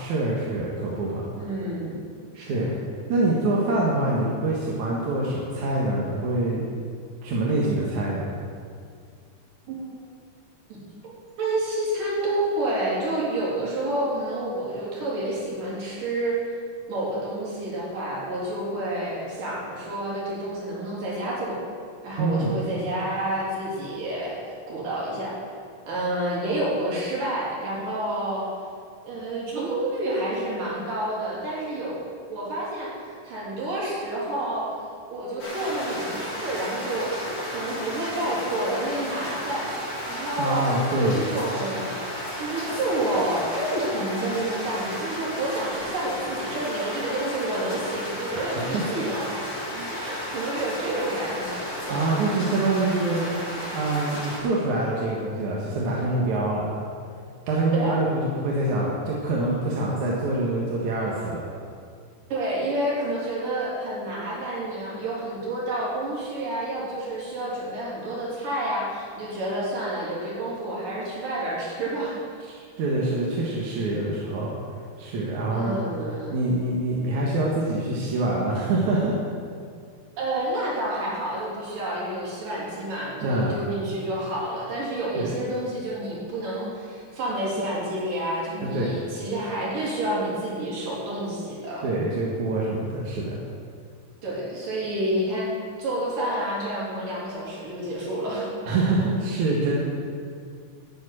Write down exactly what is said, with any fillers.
是是做不完。嗯，是。那你做饭的话，你会喜欢做什么菜呢？你会什么类型的菜呢？但是西餐都会，就有的时候可能我就特别喜欢吃某个东西的话，我就会想着说这东西能不能在家做，然后我就会在嗯家自己鼓捣一下。嗯，也有过失败，然后呃，成功率还是蛮高的，但是有我发现很多时候我就做那么一次，然后就可能不会再做了，因为麻烦。然后啊，有一对。种就是自我认同的这个感觉，就是我想在我自己认为这个东西我能写出多有技能，可能会有这种感觉。啊，就是这东西是，啊，你做出来的这个东西了，就是达成目标了。达成目标之后，你就不会再想，就可能不想再做这个东西做第二次了。对，因为可能觉得很麻烦，你有很多道工序呀，要不就是需要准备很多的菜呀，你就觉得算了，有这功夫我还是去外边儿吃吧。是的，是的，确实是有的时候是，然后你嗯，你你你还需要自己去洗碗吗？呃，那倒还好，就不需要，因为有洗碗机嘛，就丢进嗯，去就好了。但是有一些东对，西，就你不能放在洗碗机里啊，就你对其实还是需要你自己手动洗的。对，这个锅什么的，是的。对，所以你看做个饭啊，这样可能两个小时就结束了。是真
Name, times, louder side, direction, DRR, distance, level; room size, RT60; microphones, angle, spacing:
voice 1, 0.0-1.2 2.5-2.7 3.1-6.7 7.2-8.3 22.2-22.5 40.4-41.2 48.3-48.9 51.9-53.2 53.7-56.7 57.5-61.4 72.8-74.5 75.0-75.8 76.3-79.2 83.2-83.6 85.2-85.3 88.6-88.9 91.8-93.4 98.7-99.8, right 2 dB, 70° right, -4 dB, 2.9 m, -25 dB
voice 2, 1.4-2.0 2.3-2.7 9.7-10.0 11.0-16.4 16.9-21.6 22.0-24.4 24.7-25.4 25.9-28.5 29.0-34.7 35.1-37.1 37.5-40.7 40.9-41.9 42.4-52.1 57.7-58.0 62.3-72.2 75.5-76.4 80.2-91.9 94.2-95.5 95.8-98.5, right 1 dB, 90° right, -6 dB, 5.4 m, -29 dB
sound 1, 35.4-54.4, equal, 25° left, 4.1 m, -33 dB
11.5 x 7.5 x 9.9 m, 2.2 s
omnidirectional pair, 3.7 m